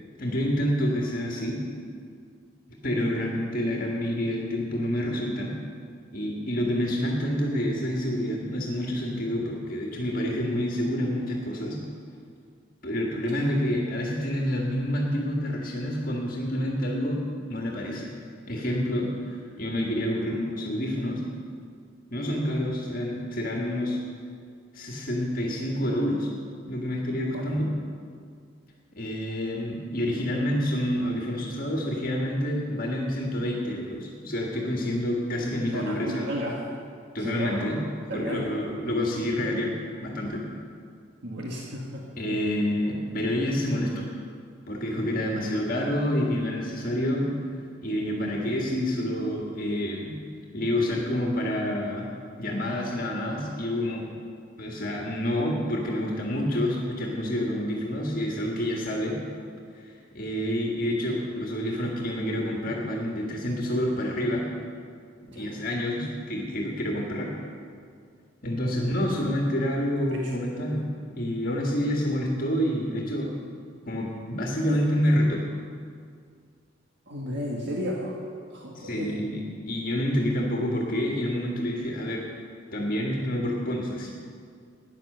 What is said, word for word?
Yo intento que sea así, pero realmente la gran mayoría del tiempo no me resulta. Y, y lo que mencionaste antes de esa inseguridad me hace mucho sentido porque de hecho mi pareja es muy insegura en muchas cosas, pero el problema es de que a veces tienen los mismos tipos de reacciones cuando simplemente algo no le parece. Ejemplo, yo me quería comprar unos audífonos, no son caros, serán, serán unos sesenta y cinco euros lo que me estaría costando. Eh, y originalmente son audífonos usados, originalmente valen ciento veinte euros. O sea, estoy consiguiendo casi el mismo precio. Totalmente. Lo, lo, lo conseguí regatear bastante. Buenísimo. Eh, pero ella se molestó porque dijo que era demasiado caro y que no era necesario y de que para qué si solo eh, le iba a usar como para llamadas y nada más. Y uno, o sea, no, porque me gusta mucho escuchar música con audífonos y es algo que ella sabe. Eh, y de hecho, los audífonos que yo me quiero comprar valen de trescientos euros para arriba. Y hace años que, que quiero comprar. Entonces, no, solamente era algo momentáneo. Y ahora sí ella se molestó y de hecho, como básicamente me retó. Hombre, ¿en serio? Sí, y yo no entendí tampoco por qué. Y en un momento le dije, a ver, también esto no corresponde así.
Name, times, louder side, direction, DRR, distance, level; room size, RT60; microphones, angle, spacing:
voice 1, 0.2-1.6 2.8-5.5 6.1-11.8 12.8-17.2 17.5-18.1 18.5-19.1 19.6-21.2 22.1-24.0 24.7-26.3 26.7-27.7 29.0-36.3 37.1-37.8 38.1-40.4 42.2-44.1 44.7-47.3 47.8-50.1 50.5-52.1 52.4-54.1 54.6-59.2 60.1-64.4 65.3-67.3 68.4-73.3 73.8-75.4 78.7-82.3 82.7-84.1, equal, 50° left, -1 dB, 1.8 m, -28 dB
voice 2, 35.7-36.6 37.2-37.7 38.1-38.5 41.2-42.1 65.3-65.5 68.6-68.8 69.2-69.6 70.1-70.3 74.7-74.8 77.1-78.2 78.5-79.1, equal, 65° right, -2 dB, 1.6 m, -33 dB
15.0 x 9.9 x 6.7 m, 2.2 s
head